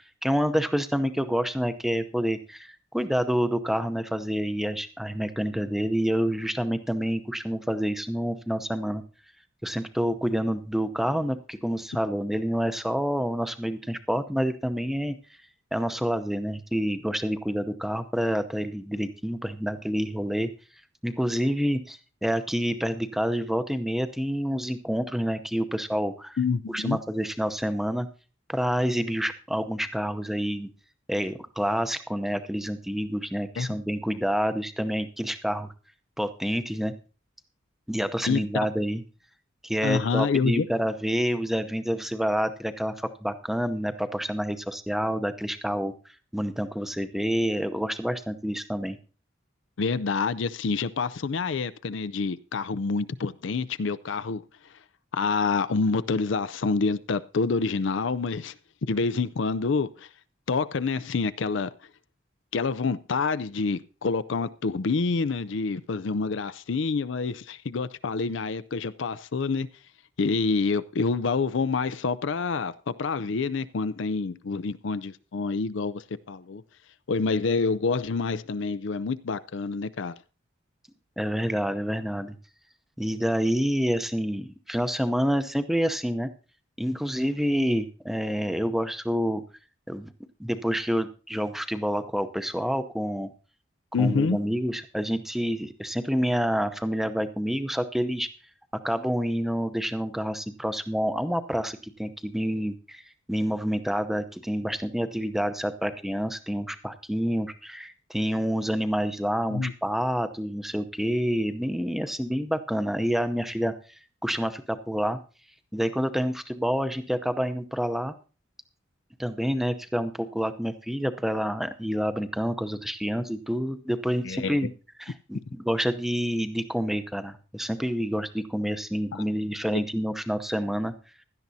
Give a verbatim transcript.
Que é uma das coisas também que eu gosto, né? Que é poder cuidar do, do carro, né? Fazer aí as, as mecânicas dele. E eu justamente também costumo fazer isso no final de semana. Eu sempre estou cuidando do carro, né? Porque como você falou, ele não é só o nosso meio de transporte, mas ele também é, é o nosso lazer, né? A gente gosta de cuidar do carro para estar ele direitinho, para dar aquele rolê. Inclusive, é aqui perto de casa, de volta e meia, tem uns encontros, né? Que o pessoal costuma Uhum. fazer final de semana para exibir os- alguns carros aí é, clássicos, né? Aqueles antigos, né? Que são bem cuidados e também aqueles carros potentes, né? De alta Então, cilindrada aí, que é aham, top eu de o cara ver os eventos, aí você vai lá, tira aquela foto bacana, né? Para postar na rede social, daqueles carros bonitão que você vê. Eu gosto bastante disso também. verdade, assim, já passou minha época, né, de carro muito potente. Meu carro, a, a motorização dele tá toda original, mas de vez em quando toca, né, assim, aquela aquela vontade de colocar uma turbina, de fazer uma gracinha, mas igual eu te falei, minha época já passou, né? E eu, eu vou vou mais só para só para ver, né? Quando tem os encontros de som aí, igual você falou. Oi, mas é, eu gosto demais também, viu? É muito bacana, né, cara? É verdade, é verdade. E daí, assim, final de semana é sempre assim, né? Inclusive, é, eu gosto, eu- depois que eu jogo futebol lá com o pessoal, com, com meus Uhum. amigos, a gente, sempre minha família vai comigo, só que eles acabam indo, deixando um carro assim próximo a uma praça que tem aqui bem, bem movimentada, que tem bastante atividade, sabe, para criança, tem uns parquinhos, tem uns animais lá, uns patos, não sei o quê, bem assim, bem bacana. E a minha filha costuma ficar por lá. E daí quando eu termino futebol, a gente acaba indo para lá também, né? Ficar um pouco lá com minha filha, para ela ir lá brincando com as outras crianças e tudo. Depois a gente sempre É. gosta de, de comer, cara. Eu sempre gosto de comer assim, comida diferente no final de semana,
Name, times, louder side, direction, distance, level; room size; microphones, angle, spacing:
voice 1, 0.2-9.0 9.6-15.2 15.7-20.5 21.0-26.4 26.7-28.1 28.5-30.7 31.1-35.7 36.2-36.9 37.9-39.0 39.6-45.9 46.3-49.0 81.2-82.3 83.0-86.3 86.8-89.4 89.9-90.1 90.4-93.3 94.0-98.3 98.8-103.0 103.3-113.7 114.2-115.2 115.7-118.1 119.2-124.7 125.0-130.9, equal, ahead, 0.7 m, -28 dB
voice 2, 26.4-27.0 33.6-33.7 38.3-38.4 39.8-40.7 49.8-54.4 55.1-58.5 58.9-60.1 60.5-61.7 62.5-69.7 70.2-76.6 77.1-80.2 93.9-94.4 109.5-109.7 124.2-124.6 129.1-129.3 129.7-129.8, left 4 dB, 70° left, 0.5 m, -27 dB
16.5 x 12.0 x 2.8 m
head